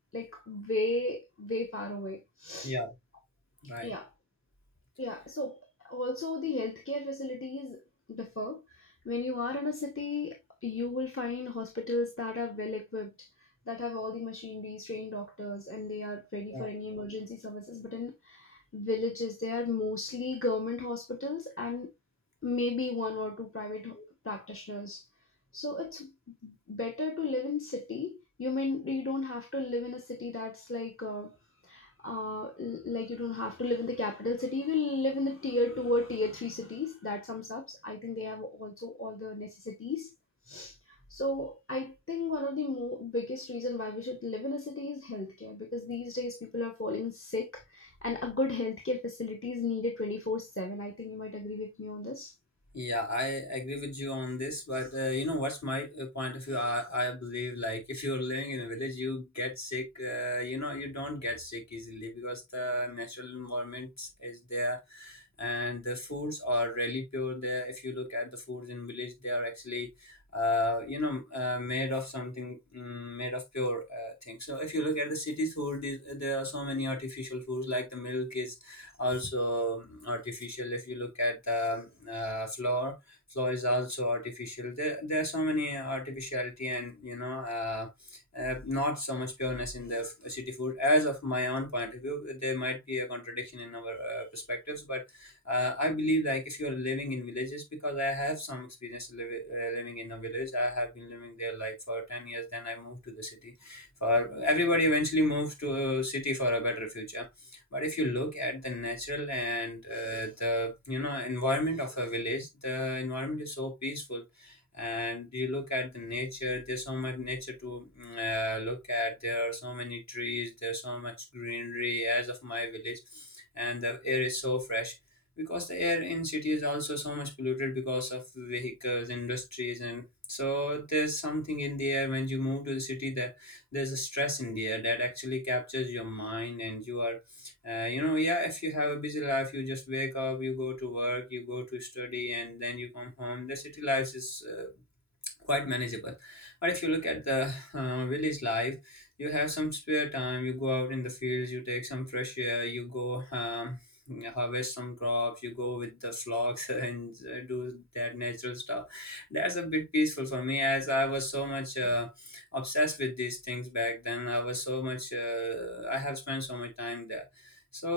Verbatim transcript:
like way way far away. Yeah, right. Yeah. Yeah, so also the healthcare facilities differ. When you are in a city, you will find hospitals that are well equipped, that have all the machineries, trained doctors, and they are ready for Yeah, any emergency services. But in villages, they are mostly government hospitals and maybe one or two private ho- practitioners. So it's better to live in city. You mean you don't have to live in a city that's like uh, uh, l- like you don't have to live in the capital city. You will live in the tier two or tier three cities. That sums up. I think they have also all the necessities. So I think one of the more biggest reason why we should live in a city is healthcare, because these days people are falling sick and a good healthcare facility is needed twenty four seven. I think you might agree with me on this. yeah, I agree with you on this, but uh, you know what's my uh, point of view? I, I believe like if you're living in a village, you get sick. Uh, you know, you don't get sick easily because the natural environment is there, and the foods are really pure there. If you look at the foods in village, they are actually uh, you know uh, made of something mm, made of pure uh, things. So if you look at the city food, is- there are so many artificial foods, like the milk is also artificial. If you look at the uh, flour, flour is also artificial. There, there are so many artificiality, and you know uh, uh, not so much pureness in the f- city food. As of my own point of view, there might be a contradiction in our uh, perspectives, but uh, I believe like if you are living in villages, because I have some experience livi- uh, living in a village. I have been living there like for ten years, then I moved to the city. For everybody eventually moves to a city for a better future, but if you look at the natural and uh, the you know environment of a village, the environment is so peaceful. And you look at the nature, there's so much nature to mm, uh, look at. There are so many trees, there's so much greenery as of my village, and the air is so fresh, because the air in city is also so much polluted because of vehicles, industries. And so there's something in the air when you move to the city, that there's a stress in the air that actually captures your mind. And you are uh, you know yeah, if you have a busy life, you just wake up, you go to work, you go to study, and then you come home. The city life is uh, quite manageable. But if you look at the uh, village life, you have some spare time, you go out in the fields, you take some fresh air, you go um, harvest some crops, you go with the flocks and uh, do that natural stuff. That's a bit peaceful for me, as I was so much uh, obsessed with these things back then. I was so much uh, I have spent so much time there. So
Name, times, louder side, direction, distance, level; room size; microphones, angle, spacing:
voice 1, 0.1-2.7 3.8-4.1 5.0-5.6 5.8-21.9 22.4-24.0 24.2-25.1 25.5-26.1 26.4-31.4 31.6-40.1 40.4-52.3, left 2 dB, 45° left, 1.4 m, -34 dB
voice 2, 52.7-83.0 83.3-107.3 107.7-124.9 125.4-130.0 130.3-144.7 145.5-153.8 154.1-167.9, left 1 dB, 65° left, 2.8 m, -32 dB
7.1 x 5.1 x 2.6 m
wide cardioid pair, 65°, 30 cm